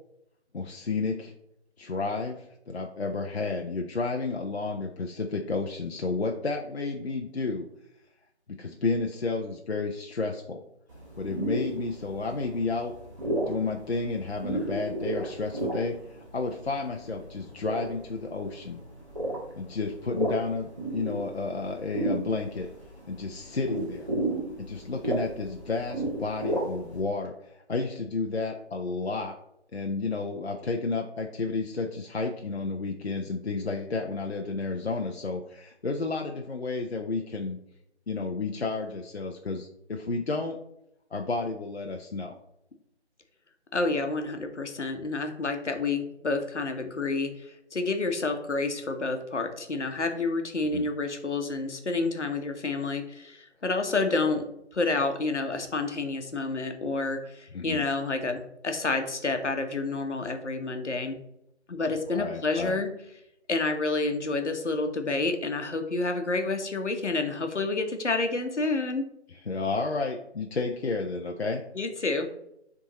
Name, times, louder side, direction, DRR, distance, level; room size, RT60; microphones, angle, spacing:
voice 1, 0.5-1.3 1.8-7.7 8.6-10.6 11.2-12.9 13.5-18.8 19.6-22.7 23.1-24.1 24.6-29.4 29.7-37.6 38.1-40.6 41.1-42.4 50.7-50.9 57.5-57.8 62.1-62.8 69.3-71.6, left 3 dB, 60° left, 2 dB, 0.6 m, -31 dB
sound 1, 10.9-27.0, right 1 dB, 25° right, 1.8 m, -34 dB
voice 2, 43.7-54.4 54.7-61.1 61.7-62.9 63.5-69.1 71.7-72.3, left 3 dB, 80° left, 5 dB, 1.1 m, -29 dB
9.9 x 3.6 x 2.9 m, 0.80 s
figure-of-eight pair, 180°, 35 cm